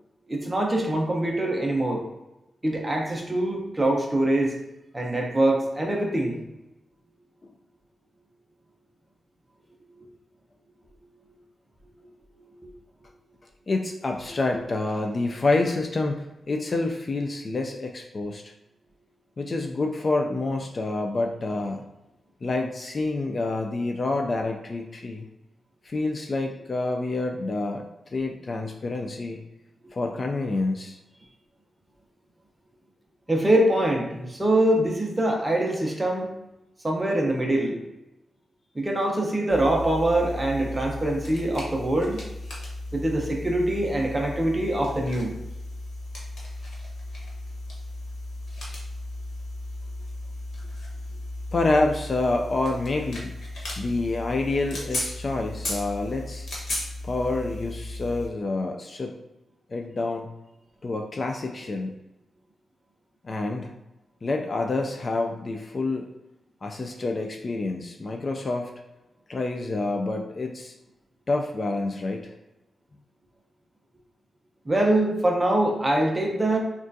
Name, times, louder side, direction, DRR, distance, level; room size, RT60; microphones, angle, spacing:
voice 1, 0.3-2.0 2.6-4.5 4.9-6.4 33.3-36.3 36.8-37.8 38.7-42.2 42.9-45.3 74.7-76.6, right 1 dB, 15° right, 0 dB, 0.6 m, -24 dB
voice 2, 13.7-18.4 19.4-21.8 22.4-25.2 25.8-29.4 29.9-31.0 51.5-53.3 53.8-56.5 57.0-59.1 59.7-60.3 60.8-61.9 63.2-63.7 64.2-66.1 66.6-68.7 69.3-70.7 71.3-72.3, left 2 dB, 30° left, 3 dB, 0.3 m, -27 dB
sound 1, 39.5-58.3, left 1 dB, 70° left, 1.2 m, -36 dB
6.1 x 2.4 x 2.6 m, 0.96 s
wide cardioid pair, 180°, 0 cm